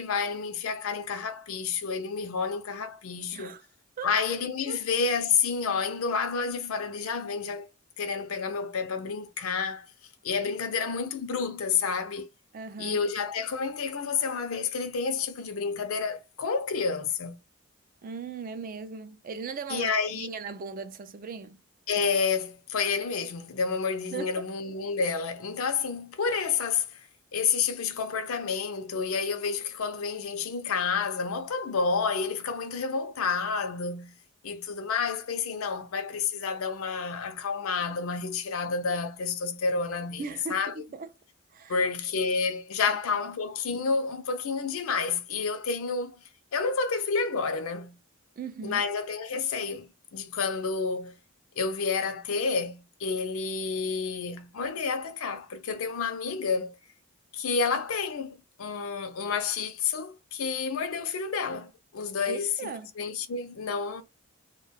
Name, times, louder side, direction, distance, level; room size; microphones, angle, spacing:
voice 1, 0.0-3.5 4.0-7.7 8.0-9.9 10.2-12.3 12.8-17.4 19.7-20.3 21.9-27.0 27.3-34.1 34.4-40.2 40.5-40.7 41.7-46.2 46.5-48.0 48.6-51.1 51.6-56.8 57.3-64.0, left 5 dB, 80° left, 0.5 m, -30 dB
voice 2, 12.5-13.0 18.0-21.6 24.1-24.4 40.2-41.1 41.5-41.9 42.9-43.0 48.4-48.8 62.3-62.9, right 5 dB, 40° right, 0.3 m, -38 dB
2.3 x 2.2 x 3.3 m
head